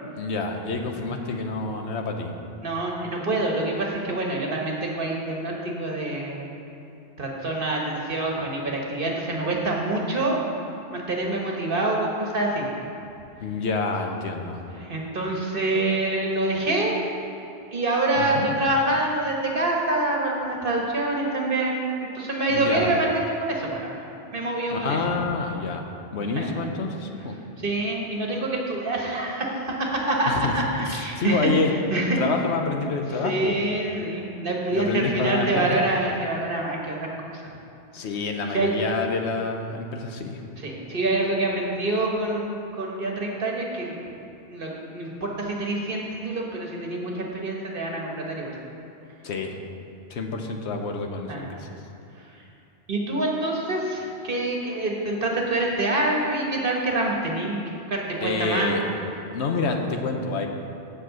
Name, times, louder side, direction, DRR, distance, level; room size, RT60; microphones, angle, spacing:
voice 1, 0.2-2.3 13.4-14.6 18.2-18.5 22.5-22.9 24.7-25.8 26.1-27.4 30.3-30.5 30.8-31.7 32.2-33.7 34.7-35.8 37.9-40.4 49.2-49.5 50.1-51.7 58.2-58.8 59.3-60.5, left 4 dB, 80° left, 4 dB, 1.2 m, -28 dB
voice 2, 2.6-6.4 7.2-10.4 10.9-12.7 14.8-17.0 17.7-24.0 24.3-25.1 26.3-26.5 27.6-31.5 31.9-32.2 33.2-37.1 37.4-37.5 38.5-38.7 40.6-44.0 44.5-48.5 51.3-51.6 52.9-57.6 57.9-58.7, right 2 dB, 55° right, -1 dB, 1.5 m, -26 dB
7.6 x 6.4 x 7.9 m, 2.8 s
omnidirectional pair, 1.1 m